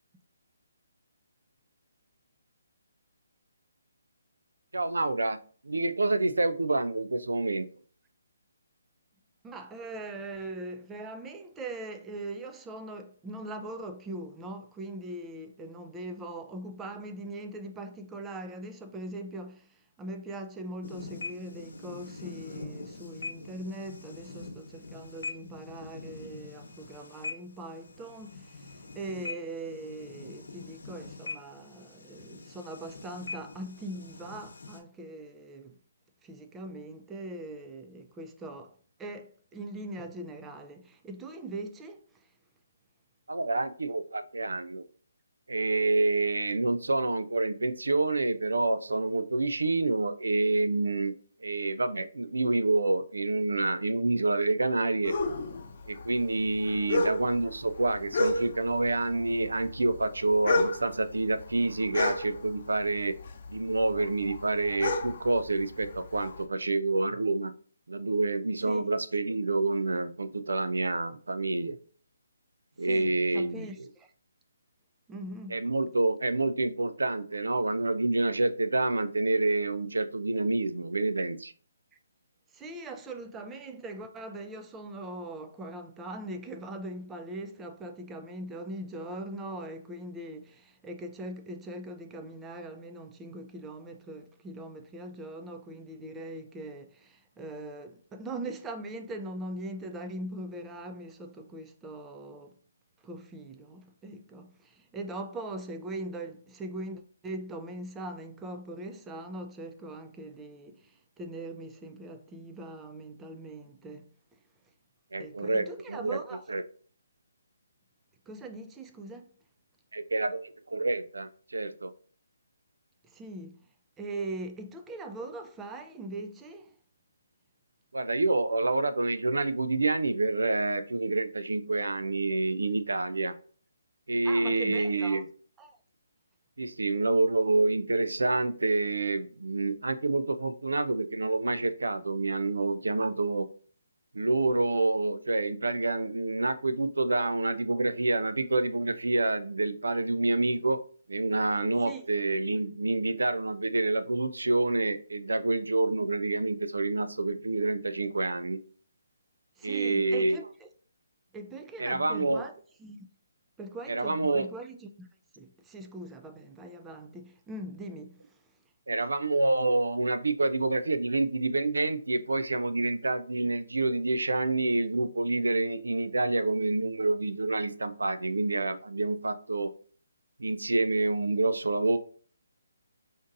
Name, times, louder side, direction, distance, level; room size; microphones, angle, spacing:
voice 1, 4.7-5.4 5.6-7.7 43.3-44.8 45.5-51.1 51.4-55.1 55.9-63.2 63.5-67.5 67.9-71.8 72.8-73.9 75.5-81.5 115.1-116.2 116.5-116.6 119.9-121.9 127.9-133.3 134.1-135.2 136.6-143.5 144.1-150.8 151.1-158.6 159.6-160.4 161.8-162.5 163.9-164.5 168.9-179.7 180.4-182.0, right 2 dB, 85° right, 0.4 m, -27 dB
voice 2, 9.4-35.8 36.2-42.3 68.7-68.8 72.8-74.1 75.1-75.6 82.5-102.6 103.0-114.1 115.2-116.4 118.3-119.3 123.1-123.6 124.0-126.8 134.2-135.2 135.6-135.8 151.8-152.1 159.6-160.7 161.3-162.5 162.8-163.0 163.6-165.1 165.4-168.2, right 1 dB, 10° right, 0.4 m, -41 dB
sound 1, 20.8-34.8, left 3 dB, 75° left, 1.0 m, -43 dB
sound 2, 55.0-58.9 59.1-62.9 63.2-66.4, left 2 dB, 45° left, 0.7 m, -30 dB
5.0 x 2.7 x 2.5 m
figure-of-eight pair, 150°, 0 cm